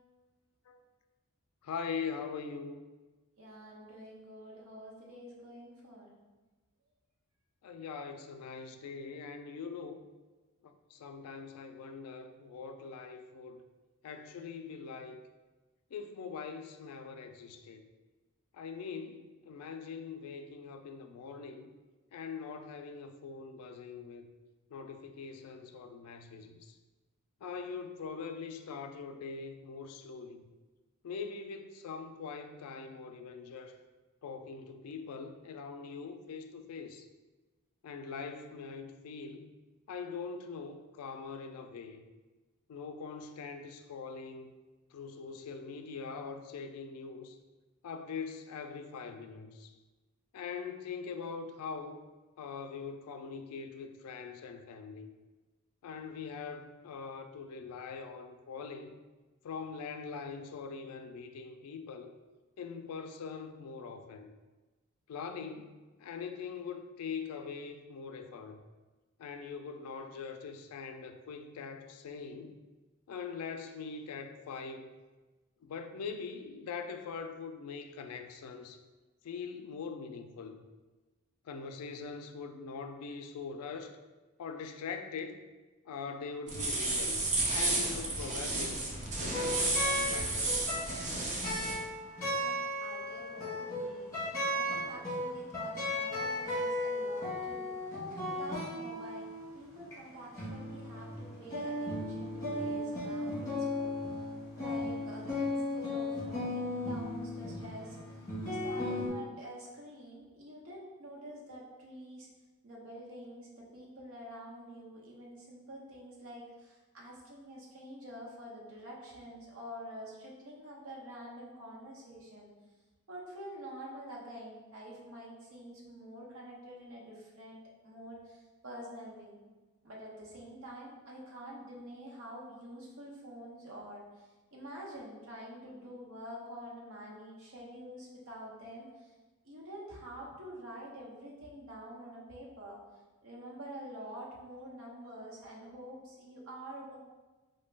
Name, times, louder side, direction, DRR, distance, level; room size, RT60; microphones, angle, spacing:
voice 1, 1.6-2.8 7.6-10.0 10.6-13.6 14.0-15.2 15.9-17.8 18.5-21.7 22.1-24.3 24.7-26.8 27.4-30.4 31.0-33.8 34.2-37.1 37.8-39.5 39.9-42.0 42.7-44.5 44.9-47.4 47.8-49.7 50.3-52.0 52.4-55.1 55.8-59.0 59.4-62.1 62.6-64.3 65.1-68.6 69.2-72.6 73.1-74.9 75.6-78.8 79.2-80.6 81.5-84.0 84.4-85.4 85.9-88.8 89.2-90.5, left 5 dB, 85° left, 7 dB, 0.3 m, -42 dB
voice 2, 3.4-6.1 92.2-94.2 94.5-97.8 98.3-104.0 104.5-108.0 108.6-112.3 112.6-122.5 123.1-129.4 129.8-134.3 134.5-139.1 139.4-142.8 143.2-147.0, equal, 75° right, -3 dB, 0.9 m, -47 dB
sound 1, 86.5-91.7, right 2 dB, 35° right, 0.5 m, -32 dB
sound 2, 89.1-109.1, left 1 dB, 10° left, 1.2 m, -36 dB
3.9 x 2.2 x 3.3 m, 1.2 s
head